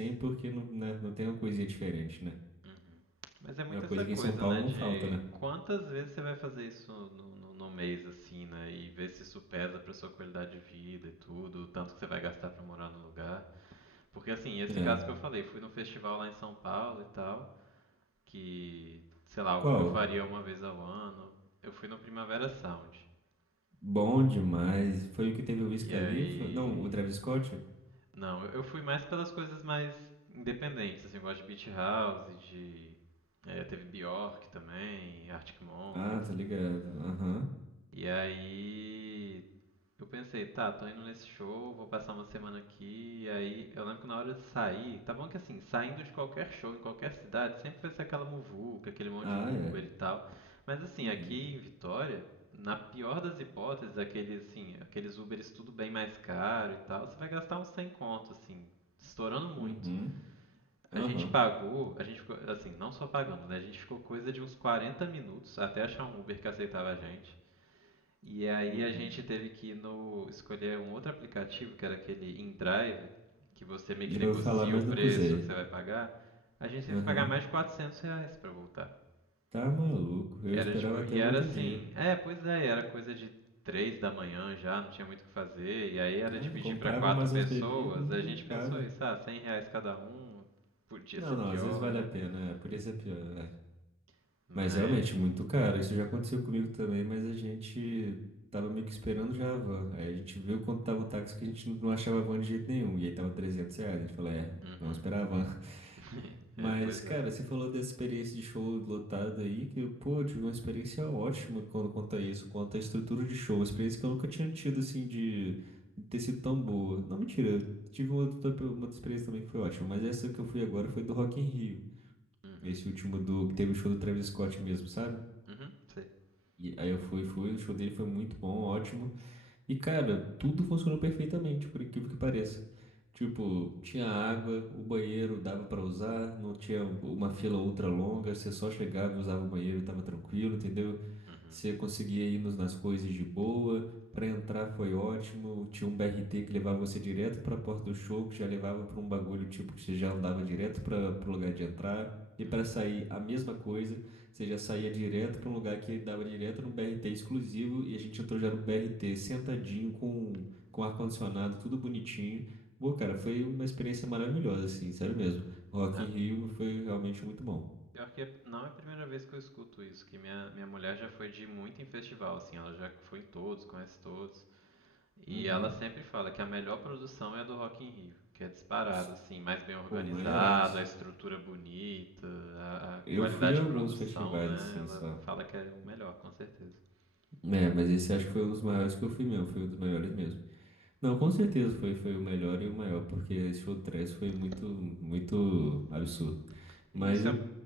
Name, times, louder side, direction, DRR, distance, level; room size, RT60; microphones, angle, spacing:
voice 1, 0.0-2.3 3.7-5.2 14.7-15.0 19.6-19.9 23.8-27.6 35.9-37.5 49.2-49.7 51.0-51.3 59.6-60.1 60.9-61.3 68.7-69.1 74.1-75.4 76.9-77.3 79.5-81.8 86.4-88.9 91.2-93.5 94.5-98.2 98.5-106.0 106.6-115.7 116.0-117.6 117.9-121.8 122.6-125.2 126.6-132.6 133.1-141.0 141.5-143.8 144.1-152.1 152.4-160.4 160.7-162.4 162.8-165.4 165.7-167.6 175.3-175.7 179.9-180.6 183.1-185.2 187.4-190.3 191.0-197.3, right 1 dB, 30° right, 3 dB, 1.4 m, -34 dB
voice 2, 2.6-3.0 3.4-3.9 4.2-17.4 18.3-19.0 19.3-19.7 19.9-21.3 21.6-23.0 25.8-27.0 28.1-32.9 33.4-36.2 37.9-39.4 40.1-52.2 52.5-58.7 59.0-59.8 60.2-60.3 60.9-67.3 67.7-68.0 68.2-73.1 73.6-76.3 76.6-78.9 80.5-83.3 83.6-90.5 90.9-92.1 94.5-95.1 104.6-105.1 106.0-107.2 122.4-122.8 125.5-126.1 141.3-141.6 152.4-152.8 165.9-166.1 167.9-186.7 191.2-191.3 196.9-197.3, right 3 dB, 70° right, 5 dB, 1.0 m, -38 dB
29.5 x 13.5 x 2.6 m, 0.99 s
head